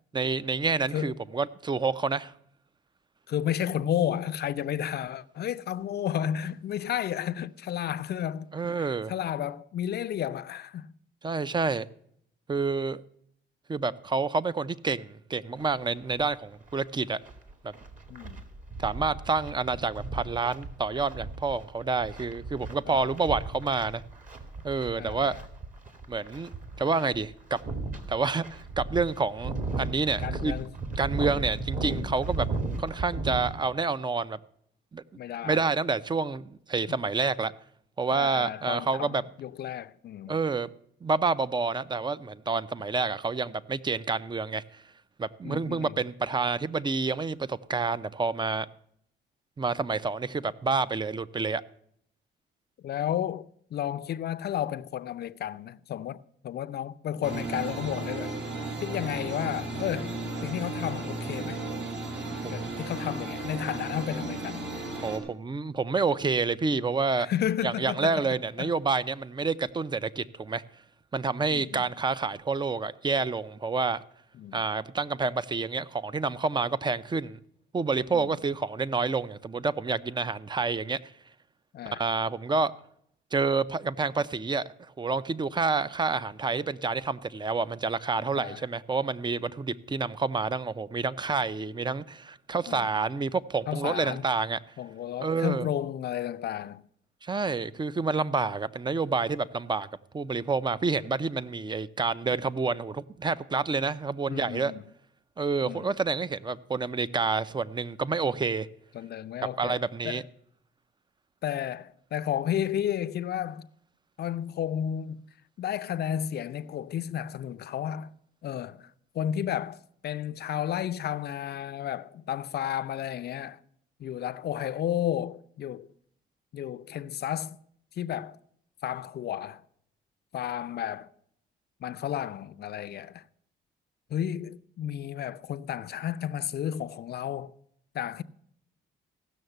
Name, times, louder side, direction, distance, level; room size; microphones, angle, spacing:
voice 1, 0.1-2.3 8.5-9.1 11.2-11.9 12.5-13.0 13.7-17.2 17.6-17.7 18.8-24.0 24.6-25.3 26.1-26.5 26.8-27.6 28.1-30.6 31.0-32.5 32.8-34.4 34.9-35.0 35.4-37.5 38.0-39.2 40.3-40.7 41.0-44.8 45.2-48.7 49.6-51.6 62.4-62.7 65.0-67.3 67.6-70.6 71.1-74.0 74.5-77.4 77.7-81.0 81.9-82.7 83.3-84.7 85.0-94.6 95.2-95.7 97.2-99.9 100.1-104.7 105.4-108.7 109.6-110.2, right 4 dB, 20° right, 0.6 m, -28 dB
voice 2, 3.3-8.5 8.8-10.9 18.1-18.4 22.9-23.1 25.0-25.4 30.2-30.7 31.8-32.1 35.2-35.6 38.1-40.4 45.4-46.0 52.8-58.3 58.8-61.6 62.5-64.7 67.2-68.3 68.6-68.7 71.5-71.9 74.4-74.6 78.1-78.3 81.7-82.0 88.3-88.6 92.7-92.9 93.7-94.2 94.8-96.8 104.3-104.8 105.6-105.9 108.9-109.8 110.0-110.3 111.4-113.7 114.2-115.2 115.6-118.1 118.4-118.9 119.1-123.6 124.0-125.9 126.5-127.6 128.0-128.4 128.8-129.6 130.3-131.1 131.8-133.2 134.1-137.5 137.9-138.2, left 10 dB, 55° left, 0.6 m, -32 dB
sound 1, 15.6-15.7 16.2-16.3 16.7-33.5, right 3 dB, 40° right, 2.2 m, -35 dB
sound 2, 57.2-65.2, right 2 dB, 60° right, 3.6 m, -35 dB
16.0 x 6.5 x 7.9 m
cardioid pair, 90°, 20 cm